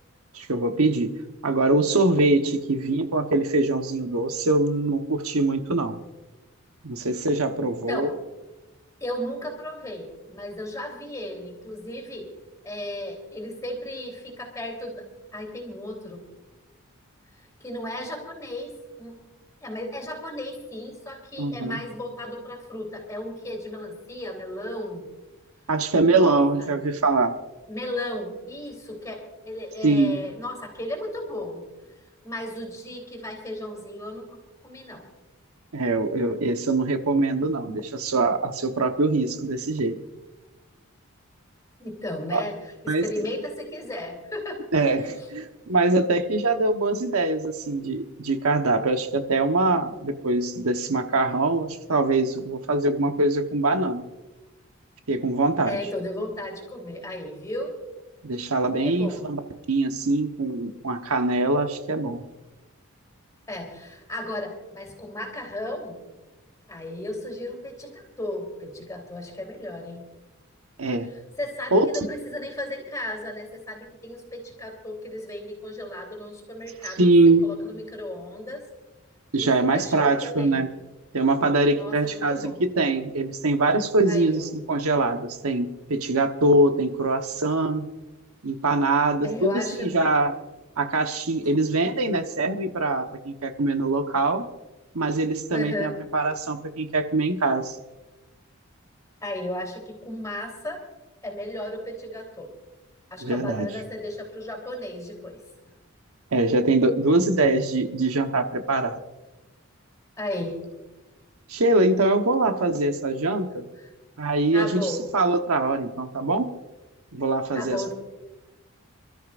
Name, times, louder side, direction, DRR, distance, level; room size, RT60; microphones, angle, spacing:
voice 1, 0.3-1.1 1.4-6.0 6.8-8.1 21.4-21.8 25.7-27.3 29.8-30.2 35.7-39.9 42.3-42.4 42.9-43.0 44.7-54.1 55.1-55.8 58.2-59.4 59.7-62.2 70.8-71.1 71.7-71.8 77.0-77.5 79.3-80.7 81.1-87.9 88.4-90.3 90.8-94.5 94.9-97.8 103.2-103.7 106.3-109.0 111.5-113.7 114.2-116.5 117.1-117.9, right 2 dB, 85° right, 6 dB, 1.1 m, -23 dB
voice 2, 9.0-12.3 12.6-16.2 17.4-19.2 19.6-25.1 26.1-26.8 27.7-31.7 32.2-34.4 34.6-35.1 41.8-42.6 42.8-44.6 45.0-45.3 55.6-57.7 58.8-59.2 63.5-66.1 66.7-70.1 71.4-77.0 77.4-78.7 79.4-80.7 81.7-82.6 84.1-84.4 89.2-89.9 95.5-96.0 99.2-100.8 101.2-102.5 103.1-105.7 110.2-110.6 113.8-113.9 114.5-115.1 117.5-117.9, left 1 dB, 15° left, 2 dB, 3.3 m, -35 dB
29.0 x 13.0 x 2.5 m, 1.1 s
head